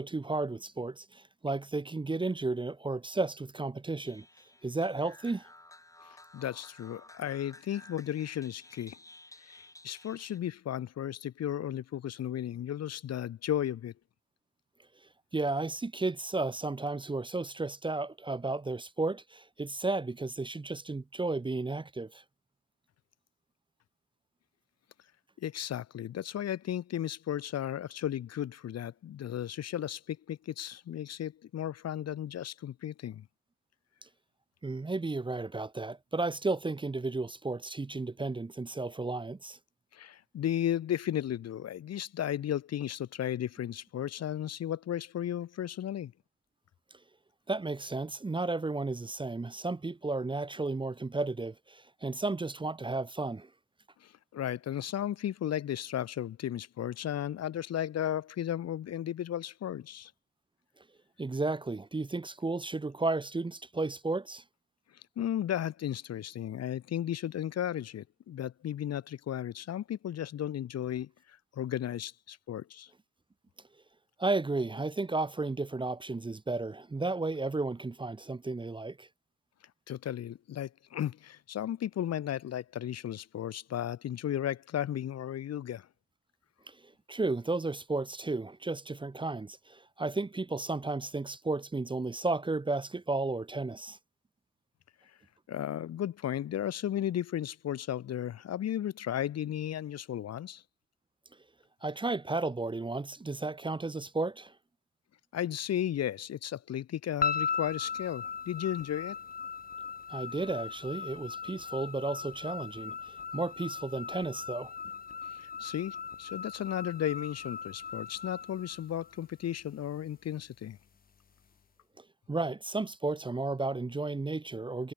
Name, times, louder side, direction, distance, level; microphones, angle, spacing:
voice 1, 0.0-4.2 4.6-5.5 15.3-22.2 34.0-34.1 34.6-39.6 47.5-53.5 61.2-64.4 74.2-79.1 86.7-94.0 101.8-104.5 110.1-114.7 122.0-124.9, right 3 dB, 15° right, 0.9 m, -33 dB
sound 1, 4.0-10.4, left 1 dB, 10° left, 4.6 m, -55 dB
voice 2, 6.3-9.0 9.4-13.9 25.4-33.3 39.9-46.1 54.0-60.1 65.2-72.9 79.9-85.9 95.5-100.6 105.3-109.2 115.3-120.8, left 10 dB, 55° left, 1.1 m, -35 dB
sound 2, 107.2-119.5, left 6 dB, 30° left, 0.8 m, -38 dB
cardioid pair, 90°, 30 cm